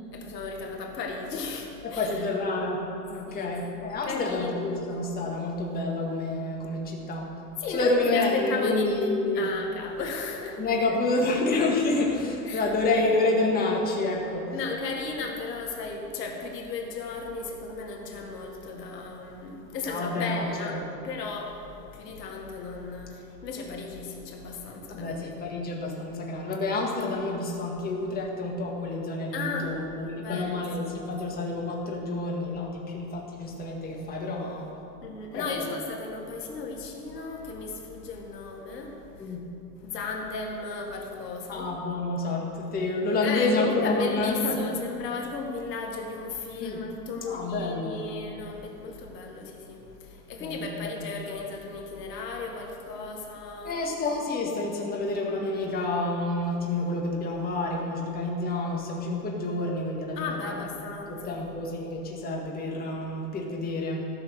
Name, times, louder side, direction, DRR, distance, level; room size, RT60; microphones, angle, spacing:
voice 1, 0.1-2.2 3.3-3.6 4.0-4.6 7.6-8.9 9.3-10.6 12.5-12.7 14.5-25.3 29.3-29.7 30.1-30.9 35.0-39.4 39.8-41.7 43.2-53.8 60.2-61.4, left 4 dB, 80° left, 1 dB, 1.9 m, -35 dB
voice 2, 1.8-7.4 7.7-9.5 10.6-14.6 19.8-20.8 24.9-34.7 35.3-35.5 39.2-39.4 41.5-44.6 46.6-46.8 47.2-48.0 50.4-51.1 53.6-60.6 61.1-64.0, left 2 dB, 20° left, -1 dB, 1.7 m, -28 dB
14.5 x 6.2 x 6.3 m, 2.8 s
hypercardioid pair, 130°, 48 cm